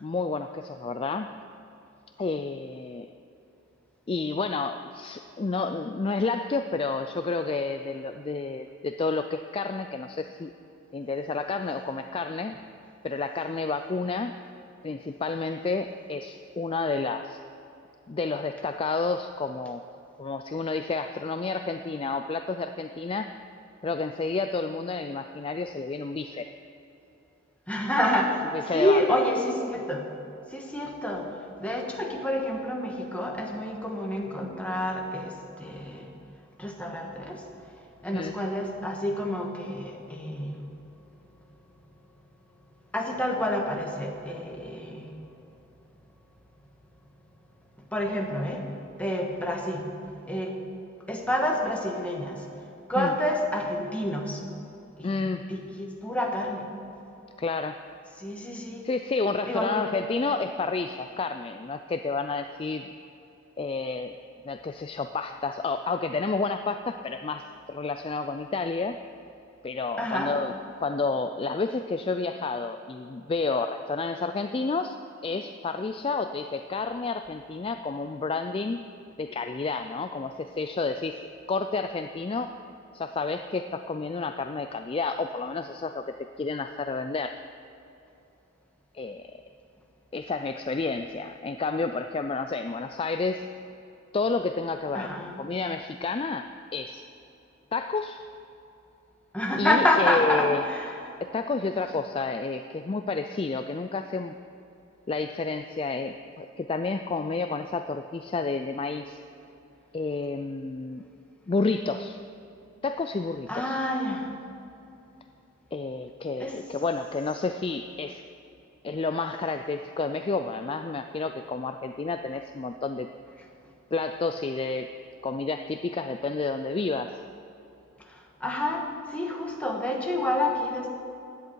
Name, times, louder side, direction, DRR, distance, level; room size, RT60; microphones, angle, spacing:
voice 1, 0.0-1.3 2.2-3.1 4.1-10.5 10.9-12.6 13.0-14.3 14.8-17.4 18.1-19.8 20.2-23.3 23.8-26.5 28.5-29.0 38.1-38.3 53.0-53.1 55.0-55.5 57.4-57.8 58.8-62.9 63.6-64.1 64.5-69.0 69.6-70.5 70.8-75.0 75.2-78.8 79.2-82.6 82.9-86.0 86.4-87.4 88.9-89.2 90.1-93.4 94.1-95.1 95.4-97.0 97.7-98.2 99.6-100.6 101.2-104.4 105.1-109.2 109.9-111.0 111.5-112.2 112.8-113.8 115.7-118.2 118.8-123.1 123.9-124.9 125.2-127.1, left 4 dB, 25° left, 8 dB, 0.3 m, -30 dB
voice 2, 27.7-30.0 30.5-31.3 31.6-36.1 36.6-37.4 38.0-40.7 42.9-45.2 47.8-48.7 48.9-49.9 50.2-50.5 51.1-52.5 52.9-54.4 55.0-55.2 55.5-56.6 58.2-58.9 59.5-59.9 70.0-70.3 94.9-95.4 99.3-101.1 113.5-114.4 116.4-116.6 128.0-130.9, left 1 dB, 5° left, 0 dB, 1.4 m, -28 dB
16.0 x 10.5 x 4.6 m, 2.9 s
head